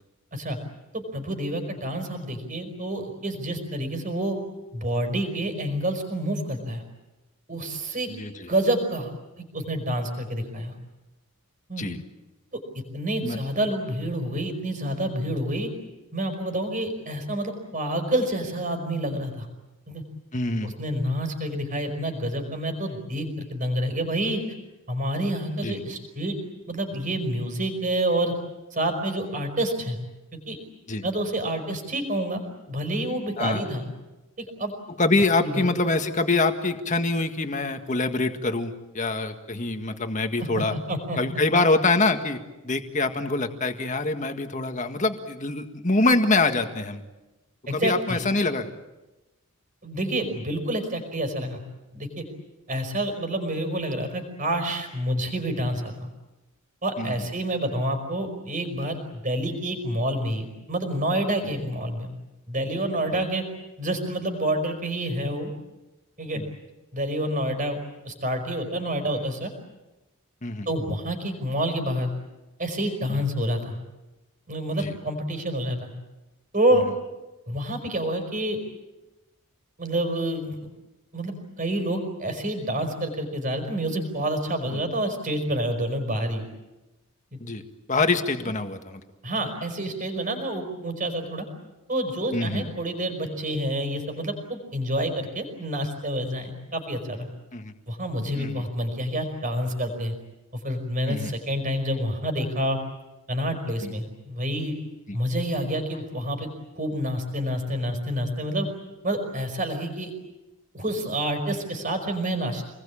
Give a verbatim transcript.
अच्छा, तो प्रभुदेवा का डांस आप देखिए तो किस जिस तरीके से वो बॉडी के एंगल्स को मूव करता है, उससे जी, जी। गज़ब का एक उसने डांस करके दिखाया। हुँ, जी, तो इतने मैं ज़्यादा लोग भीड़ हो गई, इतनी ज़्यादा भीड़ हो गई, मैं आपको बताऊँ कि ऐसा मतलब पागल जैसा आदमी लग रहा था। ठीक है? हुँ, उसने नाच करके दिखाया इतना गज़ब का, मैं तो देख कर के दंग रह गया। भाई, हमारे यहाँ का जो जी, स्ट्रीट मतलब ये म्यूज़िक है और साथ में जो आर्टिस्ट हैं, क्योंकि जी। मैं तो उसे आर्टिस्ट ही कहूँगा, भले ही वो हाँ, भिखारी था। ठीक, अब तो कभी आपकी प्रभुदेवा मतलब ऐसी कभी आपकी इच्छा नहीं हुई कि मैं कोलैबोरेट करूँ या कहीं मतलब मैं भी थोड़ा कभी कई बार होता है ना कि देख के अपन को लगता है कि अरे मैं भी थोड़ा गा मतलब ल मूवमेंट में आ जाते हैं हम। तो कभी आपको एग्ज़ैक्टली। ऐसा नहीं लगा? देखिए, बिल्कुल एग्ज़ैक्टली ऐसा लगा। देखिए, ऐसा मतलब मेरे को लग रहा था काश मुझे भी डांस आता। और हुँ, ऐसे ही मैं बताऊँ आपको, एक बार दिल्ली के एक मॉल में ही मतलब नोएडा के एक मॉल में, दिल्ली और नोएडा के जस्ट मतलब बॉर्डर पे ही है वो, ठीक है? हुँ, दिल्ली और नोएडा स्टार्ट ही होता है, नोएडा उधर से। हुँ, हुँ। तो वहाँ के एक मॉल के बाहर ऐसे ही डांस हो रहा था, मतलब जी। कॉम्पिटिशन हो रहा था। तो हुँ, वहाँ पे क्या हुआ कि मतलब मतलब कई लोग ऐसे ही डांस कर कर के जा रहे थे, म्यूज़िक बहुत अच्छा बज रहा था और स्टेज बनाया हुआ था उन्होंने बाहर ही। जी। बाहरी स्टेज बना हुआ था मतलब। हाँ, ऐसे ही स्टेज बना था ऊ ऊँचा-सा थोड़ा, तो जो हुँ, चाहे हुँ, थोड़ी देर बच्चे हैं ये सब मतलब खूब एन्जॉय करके नाचते हुए जाएँ, काफ़ी अच्छा था। हुँ, हुँ, वहाँ मुझे भी हुँ, हुँ, बहुत मन किया कि यार डांस करते हैं, और फिर मैंने हुँ, हुँ, सेकंड टाइम जब वहाँ देखा कनॉट प्लेस हुँ, में, भई हुँ, मज़ा ही आ गया कि वहाँ पे खूब नाचते, नाचते, नाचते, नाचते मतलब मतलब ऐसा लगे कि उस आर्टिस्ट के साथ में मैं नाच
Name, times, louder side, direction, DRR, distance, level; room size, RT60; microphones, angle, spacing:
voice 1, 0.9-4.4 4.7-6.8 7.5-8.1 8.5-9.1 9.5-10.8 11.7-11.8 12.5-12.6 12.9-15.7 16.1-19.5 19.9-20.0 20.6-24.4 24.9-26.4 26.7-28.3 28.7-30.0 30.3-30.6 31.0-32.4 32.7-33.9 34.4-34.7 35.4-35.6 40.4-41.2 47.7-48.2 49.8-51.6 51.9-52.3 52.7-56.1 56.8-62.2 62.5-63.4 63.8-65.5 66.2-66.4 66.9-67.8 68.0-69.5 70.6-72.1 72.6-73.8 74.5-75.9 76.5-76.9 77.5-78.6 79.8-80.6 81.1-86.4 89.2-91.5 91.9-97.3 97.9-100.1 100.5-102.8 103.3-104.8 105.1-106.5 106.7-108.7 109.0-110.1 110.7-112.6, right 1 dB, 35° right, 5 dB, 5.2 m, -28 dB
voice 2, 8.1-8.5 11.8-12.0 13.2-13.4 20.3-20.7 25.6-25.8 30.9-31.0 33.4-33.7 35.0-40.7 41.1-42.4 42.6-47.0 47.7-48.7 57.0-57.3 63.1-63.2 66.3-66.5 70.4-70.7 73.1-73.2 74.8-74.9 76.7-76.8 84.7-84.8 87.4-87.6 87.9-89.0 92.3-92.6 97.5-97.7 98.3-98.6 101.1-101.3 103.8-103.9 105.1-105.2, left 3 dB, 35° left, 6 dB, 1.8 m, -25 dB
28.0 x 20.5 x 8.6 m, 1.1 s
head